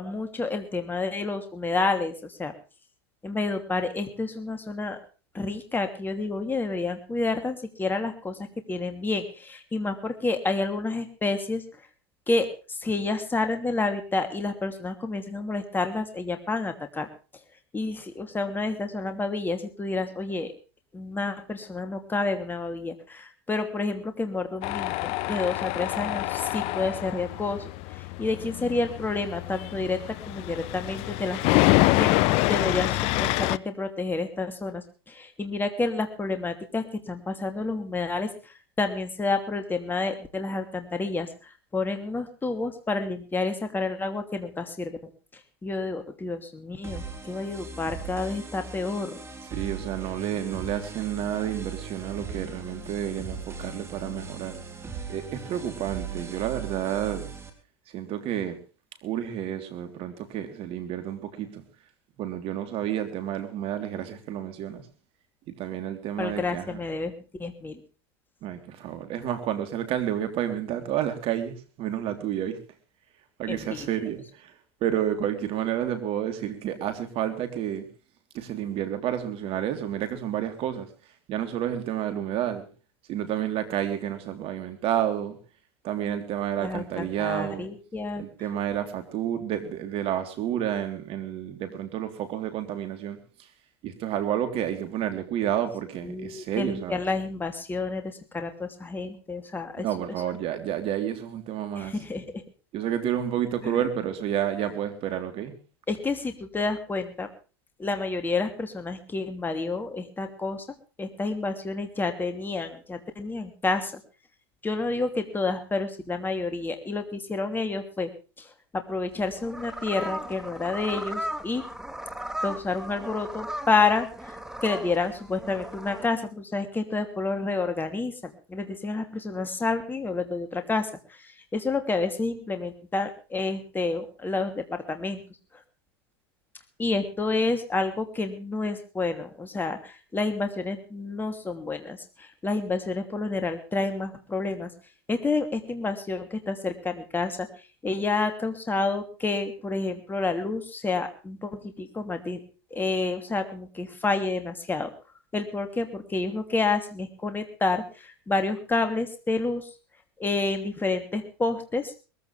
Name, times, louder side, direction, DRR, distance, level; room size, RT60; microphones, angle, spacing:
voice 1, 0.0-2.5 3.2-5.0 5.3-8.4 8.7-11.6 12.3-17.1 17.7-20.5 20.9-27.6 27.9-45.0 45.6-49.2 66.2-67.1 67.4-67.8 73.5-73.9 86.6-88.2 96.0-100.4 101.8-102.4 103.6-103.8 105.9-107.3 107.8-110.7 111.0-114.0 114.6-118.1 118.4-121.6 122.4-135.2 136.8-144.7 145.1-147.5 147.8-152.4 152.7-154.9 155.3-159.7 160.2-161.9, left 3 dB, 15° left, 7 dB, 2.8 m, -29 dB
Tools, 24.6-33.6, left 20 dB, 50° left, 0.7 m, -26 dB
sound 1, 46.8-57.5, right 5 dB, 20° right, 3.7 m, -39 dB
voice 2, 49.5-54.5 55.1-57.3 57.9-58.6 59.0-61.6 62.2-64.8 65.5-66.8 68.4-72.6 73.4-74.5 74.8-77.9 78.3-80.9 81.3-82.7 83.1-85.4 85.8-87.7 88.2-93.2 93.8-97.0 99.8-101.9 102.7-105.5, right 10 dB, 45° right, 8 dB, 3.5 m, -30 dB
sound 2, 119.1-126.1, right 1 dB, 5° right, 1.8 m, -37 dB
21.5 x 15.0 x 3.4 m, 0.35 s
hypercardioid pair, 105°, 13 cm